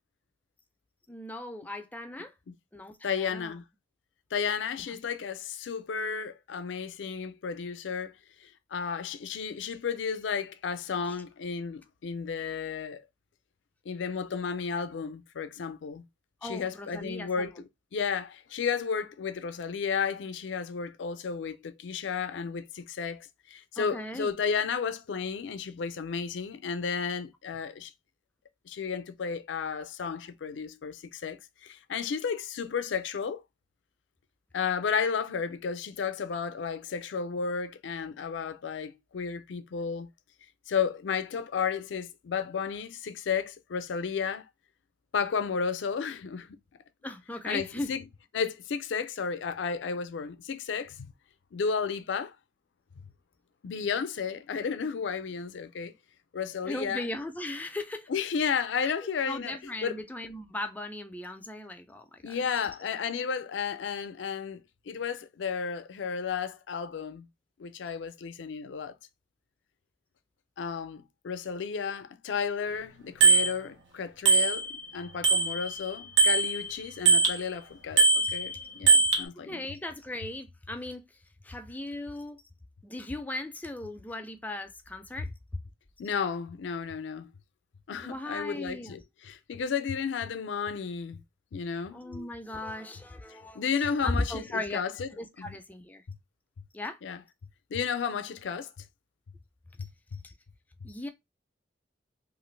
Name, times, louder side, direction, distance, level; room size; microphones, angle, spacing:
voice 1, 1.1-2.3 2.7-3.5 16.4-17.5 23.8-24.3 47.0-47.9 56.7-58.1 58.8-58.9 59.3-62.4 78.2-78.3 79.5-81.0 81.4-82.4 82.8-85.4 88.0-88.9 91.9-93.6 94.0-94.8 95.2-96.0 96.7-97.0 100.2-100.3 100.8-101.1, left 1 dB, 10° left, 0.3 m, -37 dB
voice 2, 3.0-3.6 4.3-8.1 8.4-13.0 13.9-16.0 16.4-27.9 28.7-33.4 34.5-40.1 40.7-44.4 45.1-46.6 47.4-48.0 48.3-51.1 51.5-52.3 53.6-55.9 56.3-57.1 58.1-60.0 62.2-67.3 67.6-68.9 70.6-74.7 74.9-79.7 86.0-87.3 87.9-91.2 91.5-92.0 93.5-95.1 95.4-95.6 96.1-96.2 97.0-97.2 97.7-98.8 99.8-100.2, left 6 dB, 75° left, 0.4 m, -33 dB
Bicycle bell, 73.2-73.5 74.3-74.9 75.2-77.4 78.0-79.2, right 3 dB, 85° right, 0.7 m, -22 dB
2.8 x 2.5 x 3.1 m
head